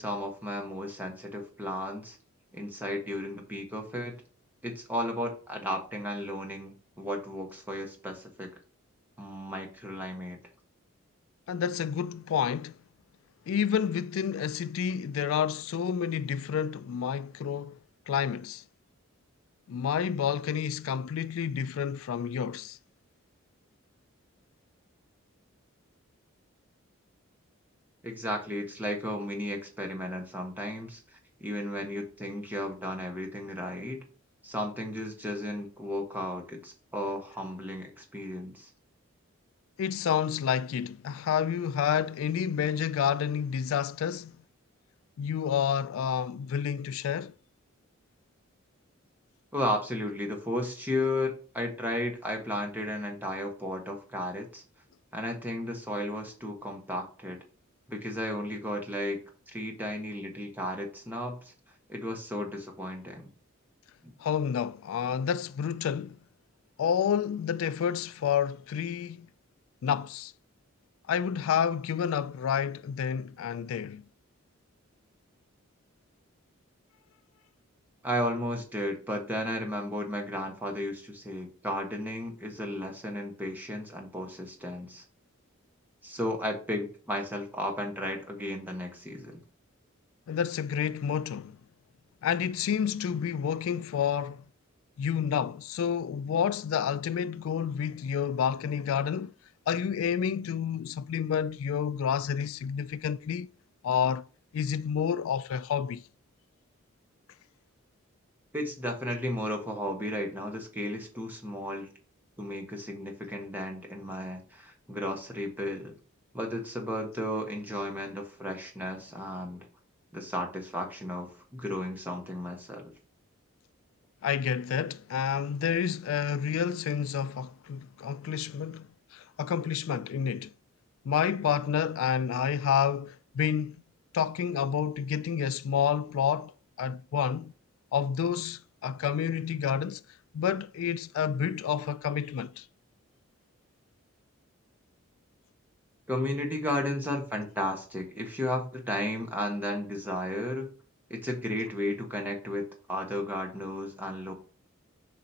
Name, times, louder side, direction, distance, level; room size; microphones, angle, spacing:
voice 1, 0.0-2.2 2.5-4.2 4.6-8.5 9.2-10.4 28.0-31.0 31.4-34.0 34.4-38.7 49.5-54.6 55.1-57.4 57.9-59.2 59.5-61.5 61.9-63.3 64.0-64.1 78.0-85.0 86.0-89.4 108.5-111.9 112.4-115.9 116.3-119.6 120.1-122.9 146.1-150.7 151.1-154.3, left 1 dB, 10° right, 1.3 m, -34 dB
voice 2, 11.5-12.7 13.5-17.8 18.1-18.6 19.7-22.8 39.8-44.4 45.2-47.3 64.2-66.2 66.8-69.3 69.8-70.3 71.1-74.0 90.3-91.6 92.2-94.4 95.0-99.3 99.7-103.5 103.8-104.3 104.5-106.0 124.2-130.5 131.1-133.8 134.1-136.5 136.8-137.5 137.9-140.0 140.3-142.7, left 8 dB, 75° left, 0.3 m, -29 dB
7.5 x 5.1 x 2.8 m
head